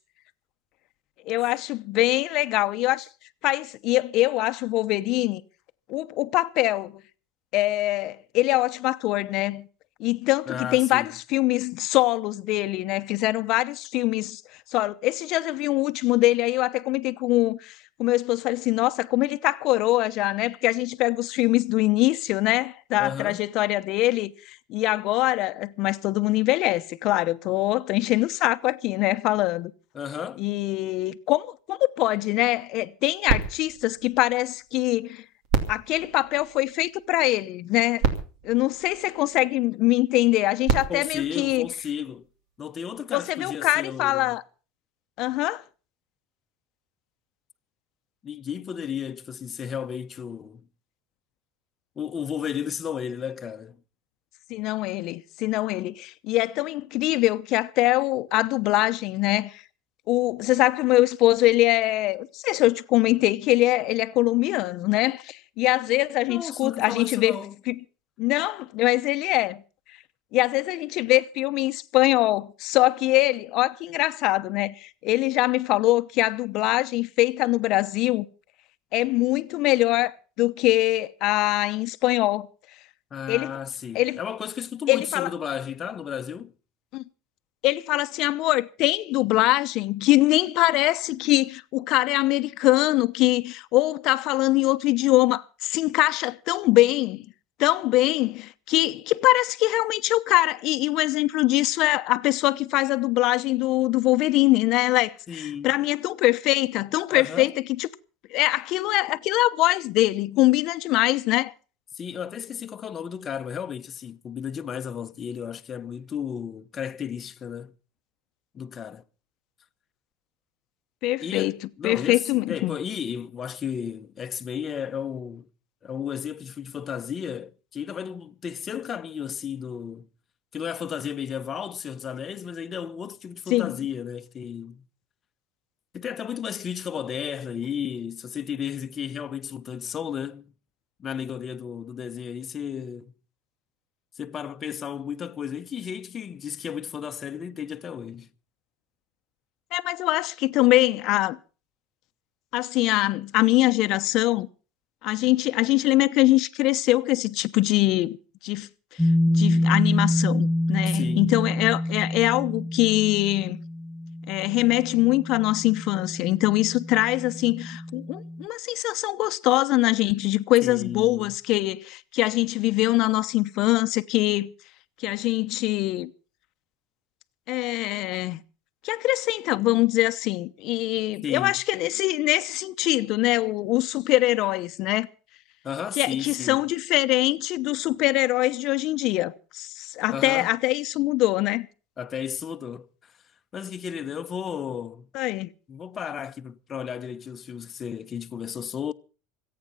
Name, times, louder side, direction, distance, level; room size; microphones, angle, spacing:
voice 1, 1.3-3.1 3.4-5.4 5.9-6.9 7.5-9.6 10.0-14.4 14.7-29.7 30.4-35.2 35.7-38.1 38.4-41.7 43.1-44.4 45.2-45.6 54.5-59.6 60.1-67.4 67.7-67.8 68.2-69.6 70.3-78.3 78.9-82.5 83.3-83.5 83.9-84.2 84.9-85.3 86.9-87.0 87.6-97.3 97.6-107.5 107.8-107.9 108.3-111.5 121.0-121.5 121.8-122.8 133.5-133.7 149.7-151.4 152.5-154.5 155.0-158.2 158.4-158.7 159.0-163.6 164.3-174.5 175.0-176.1 177.5-178.4 178.8-185.1 186.0-191.7 195.1-195.5, left 18 dB, 60° left, 0.8 m, -23 dB
voice 2, 10.5-11.1 23.0-23.4 29.9-30.4 40.9-42.3 42.6-44.3 48.2-50.6 52.0-53.8 66.3-67.5 83.1-86.5 105.3-105.8 107.1-107.5 111.9-117.7 118.5-119.0 121.2-125.5 125.8-130.1 130.5-134.8 135.9-140.5 141.0-143.1 144.2-148.3 160.9-161.3 170.6-171.3 181.2-181.5 185.6-186.6 190.1-190.5 192.0-193.1 193.5-195.1 195.7-198.9, left 8 dB, 35° left, 0.9 m, -33 dB
sound 1, 33.3-34.9 35.4-37.1 37.7-37.8 38.0-39.6 40.4-42.2 42.9-43.0, right 5 dB, 70° right, 2.9 m, -30 dB
sound 2, 159.0-168.4, left 1 dB, 5° right, 0.8 m, -27 dB
25.5 x 8.6 x 5.6 m
supercardioid pair, 110°, 0 cm